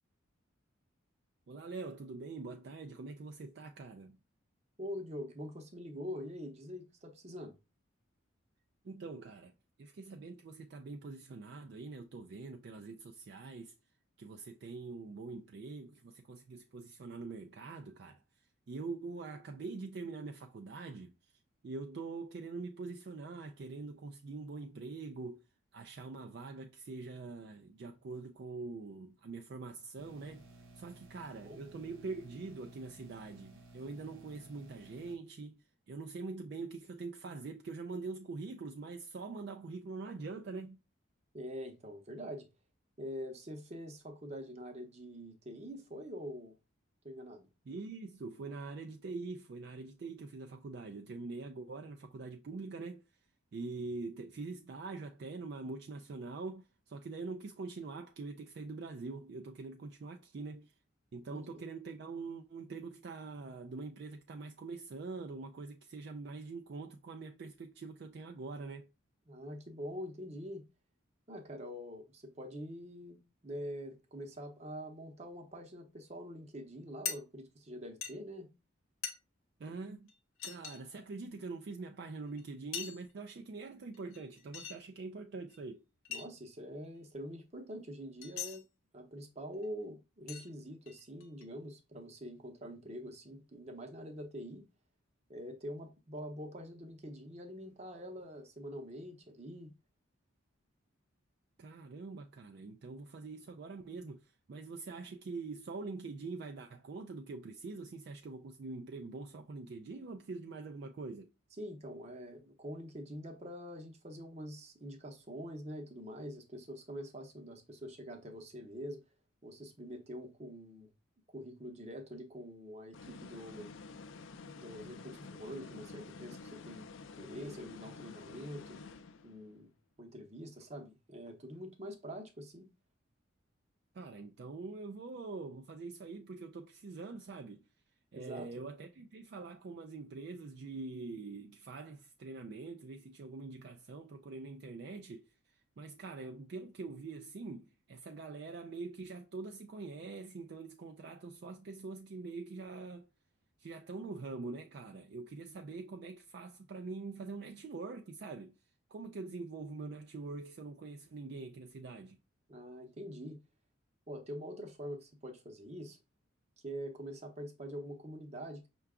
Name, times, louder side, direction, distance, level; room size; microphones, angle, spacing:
voice 1, 1.5-4.2 8.8-9.5 9.8-13.7 14.2-18.2 18.7-21.1 21.6-25.4 25.7-40.8 47.7-53.0 53.5-60.7 61.1-68.9 79.6-80.1 80.4-85.8 101.6-111.3 133.9-137.6 138.1-153.1 153.6-158.6 158.9-162.2, right 3 dB, 50° right, 0.3 m, -44 dB
voice 2, 4.8-7.5 31.4-31.6 41.3-42.5 43.0-46.5 47.0-47.5 61.3-61.6 69.3-70.6 71.3-78.5 86.1-88.7 88.9-94.7 95.3-99.7 111.6-119.0 119.4-120.9 121.3-123.7 124.5-126.9 127.2-128.8 129.2-129.7 130.0-132.7 138.1-138.5 162.5-163.4 164.1-166.0 166.6-168.7, equal, 30° right, 0.8 m, -45 dB
sound 1, 30.0-35.1, right 2 dB, 80° right, 0.8 m, -56 dB
sound 2, 77.0-77.2 78.0-78.1 79.0-79.1 80.1-80.2 80.4-80.8 82.4-82.5 82.7-83.1 83.9-84.8 85.5-85.6 86.0-86.3 88.2-88.6 89.6-89.7 90.3-90.5 90.9-91.4, left 8 dB, 80° left, 0.9 m, -41 dB
sound 3, 122.9-129.5, left 4 dB, 65° left, 0.4 m, -50 dB
5.6 x 2.3 x 3.5 m
head